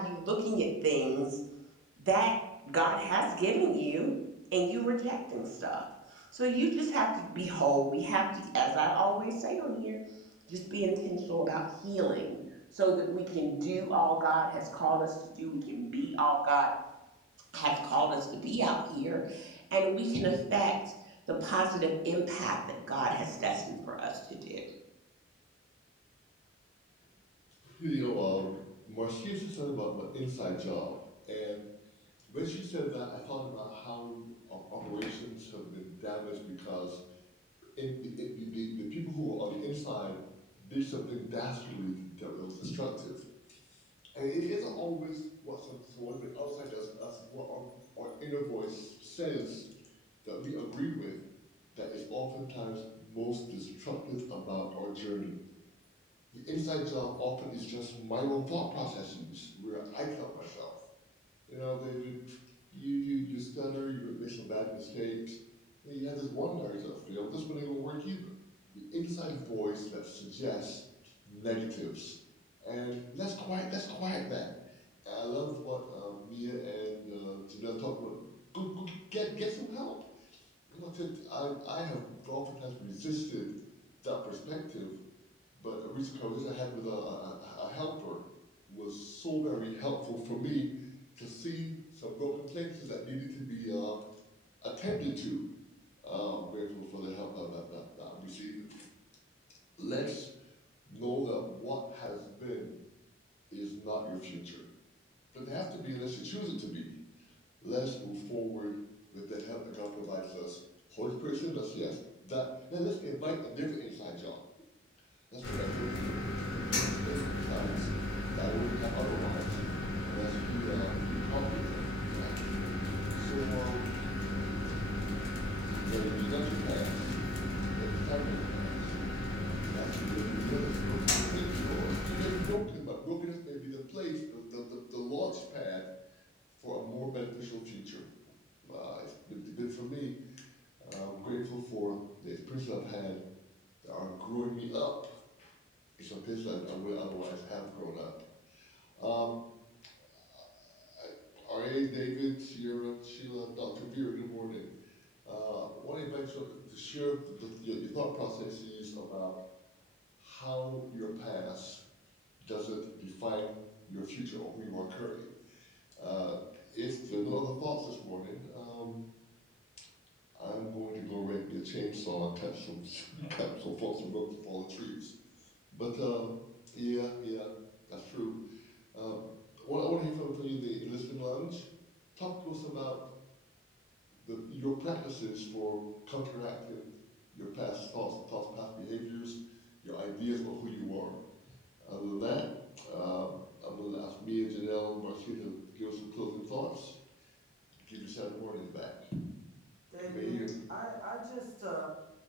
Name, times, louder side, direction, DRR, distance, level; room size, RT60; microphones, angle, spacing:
voice 1, 0.0-1.4 2.1-2.4 2.7-4.2 4.5-5.8 6.1-10.0 10.5-12.4 12.7-16.7 17.5-20.9 21.3-24.6, right 3 dB, 90° right, 1 dB, 0.5 m, -31 dB
voice 2, 27.6-31.0 31.2-31.6 32.3-37.0 37.8-40.2 40.6-43.2 43.5-43.8 44.1-47.7 48.0-49.6 50.2-51.2 51.7-55.4 56.3-60.8 61.5-62.4 62.7-65.4 65.8-68.3 68.7-72.2 72.6-78.2 78.5-80.4 80.7-83.5 84.0-84.9 85.6-88.2 88.7-94.0 94.6-95.4 96.0-98.9 99.8-100.3 100.9-102.7 103.5-104.6 105.3-107.0 107.6-108.7 109.1-110.6 110.9-114.4 115.3-117.9 118.3-119.6 120.0-121.8 122.1-122.4 123.1-123.9 124.4-124.7 125.8-127.2 127.7-129.0 129.7-135.8 136.6-138.1 138.6-140.5 140.8-143.2 143.8-145.5 146.0-148.1 148.5-149.4 149.8-154.7 155.2-159.3 160.2-161.8 162.4-163.5 163.9-166.4 166.6-169.1 169.8-169.9 170.4-175.1 175.7-176.3 176.7-177.5 177.9-179.2 179.6-181.7 182.2-183.0 184.2-185.8 186.1-186.9 187.3-191.2 191.8-192.4 192.8-197.0 197.9-198.9 200.0-200.6, equal, 35° left, -2 dB, 0.6 m, -39 dB
sound 1, 115.4-132.5, left 1 dB, 90° left, 0.5 m, -35 dB
voice 3, 199.9-200.4 200.7-201.9, right 2 dB, 40° right, -2 dB, 0.6 m, -40 dB
2.5 x 2.2 x 3.0 m, 0.89 s
head